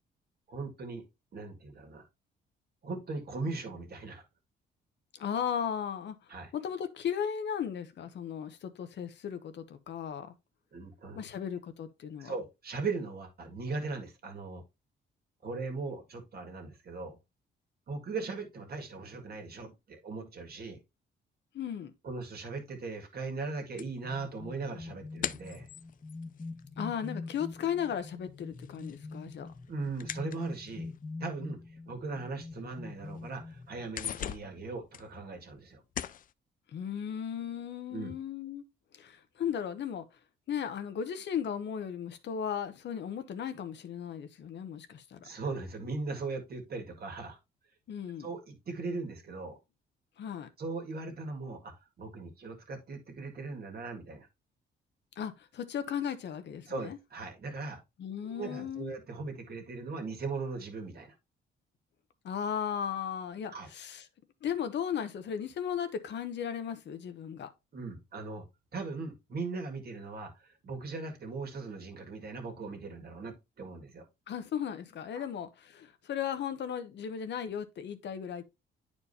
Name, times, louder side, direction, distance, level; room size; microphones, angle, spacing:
voice 1, 0.5-1.0 1.3-2.0 2.8-4.2 6.3-6.5 10.7-11.2 12.2-14.6 15.4-17.2 17.9-20.8 22.0-25.7 29.7-30.9 31.2-31.6 31.9-35.8 37.9-38.2 45.2-47.4 48.2-49.6 50.6-51.7 52.0-54.3 56.7-57.8 58.2-61.2 63.5-63.7 67.7-68.4 68.7-74.1 75.1-75.2, right 3 dB, 50° right, 1.9 m, -39 dB
voice 2, 5.1-6.1 6.5-10.3 11.1-12.3 21.5-21.9 26.8-29.5 36.7-38.6 38.9-40.1 40.5-45.3 47.9-48.3 50.2-50.5 55.2-57.0 58.0-58.9 62.2-64.0 64.4-67.5 74.3-78.4, left 8 dB, 60° left, 0.9 m, -36 dB
sound 1, 23.8-27.5 27.8-31.0 31.7-31.8 32.3-32.4 32.8-33.3 33.6-35.7 35.9-36.3, left 10 dB, 45° left, 0.4 m, -41 dB
sound 2, 23.8-34.3, left 3 dB, 25° left, 1.3 m, -44 dB
9.5 x 4.5 x 2.7 m
cardioid pair, 90°, 20 cm